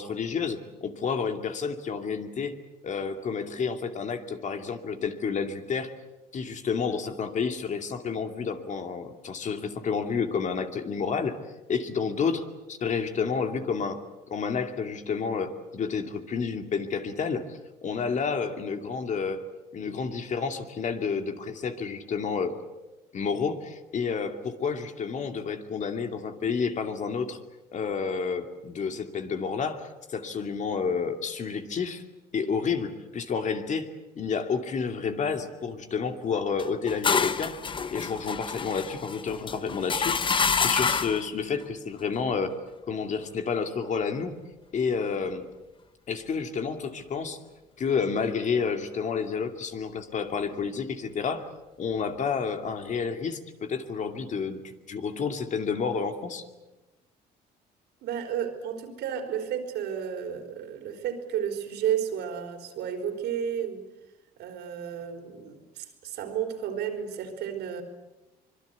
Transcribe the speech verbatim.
religieuse, on pourrait avoir une personne qui en réalité, heu, commettrait en fait un acte par exemple tel que l'adultère, qui justement dans certains pays serait simplement vu d'un point enfin serait simplement vu comme un acte immoral et qui dans d'autres serait justement vu comme un comme un acte justement, heu, qui doit être puni d'une peine capitale. On a là, heu, une grande, heu, une grande différence au final de de préceptes justement, heu, moraux et heu, pourquoi justement on devrait être condamné dans un pays et pas dans un autre, heu, de cette peine de mort-là, c'est absolument, heu, subjectif et horrible puisqu'en réalité, il n'y a aucune vraie base pour justement pouvoir, heu, ôter la vie à quelqu'un et je vous rejoins parfaitement là-dessus, enfin je te rejoins parfaitement là-dessus. C'est sur ce sur le fait que c'est vraiment, heu, comment dire? Ce n'est pas notre rôle à nous et hem, est-ce que justement toi tu penses que, heu, malgré, heu, justement les dialogues qui sont mis en place par par les politiques et cetera, on n'a pas, heu, un réel risque peut-être aujourd'hui de du du retour de ces peines de mort, heu, en France? Ben, heu, en tout cas, le fait, heu, le fait que le sujet soit soit évoqué, hem, ça montre quand même une certaine, heu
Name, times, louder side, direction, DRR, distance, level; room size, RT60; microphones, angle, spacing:
voice 1, 0.0-2.5 2.8-5.9 6.3-11.4 11.7-14.0 14.3-19.4 19.7-22.5 23.1-27.4 27.7-32.0 32.3-37.6 37.9-42.6 42.9-44.4 44.7-45.5 46.1-47.4 47.8-51.5 51.8-56.4, left 5 dB, 45° left, 7 dB, 2.5 m, -30 dB
sound 1, 36.6-41.3, left 5 dB, 30° left, 1.1 m, -27 dB
voice 2, 58.0-63.8 64.4-67.8, right 9 dB, 80° right, 5 dB, 4.4 m, -32 dB
25.0 x 23.0 x 8.3 m, 1.1 s
cardioid pair, 110°, 17 cm